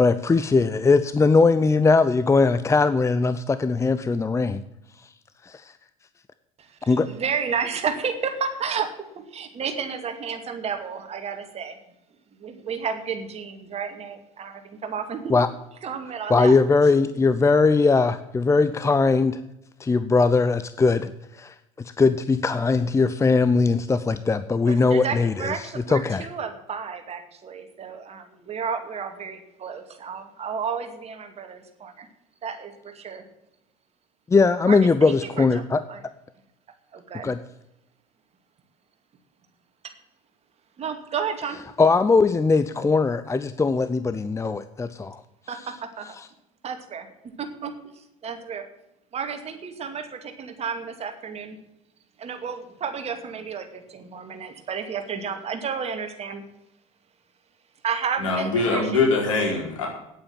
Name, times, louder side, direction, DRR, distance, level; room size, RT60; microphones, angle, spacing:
voice 1, 0.0-4.6 5.4-5.7 6.9-7.1 15.3-15.5 16.3-19.4 19.8-21.5 22.0-25.5 25.9-26.3 34.3-35.8 37.2-37.4 41.8-45.2 46.2-46.3, left 4 dB, 15° left, 13 dB, 0.7 m, -20 dB
voice 2, 6.6-11.8 12.4-15.3 15.8-16.5 24.7-32.1 32.4-33.2 34.7-35.6 35.9-36.0 36.9-37.3 39.8-39.9 40.8-41.6 45.5-46.1 46.6-47.1 47.4-48.7 49.1-51.6 52.2-56.4 57.8-59.0, right 6 dB, 40° right, 6 dB, 2.3 m, -32 dB
voice 3, 58.2-59.9, left 3 dB, 80° left, -1 dB, 4.7 m, -22 dB
10.0 x 8.7 x 8.8 m, 0.87 s
hypercardioid pair, 70°, 17 cm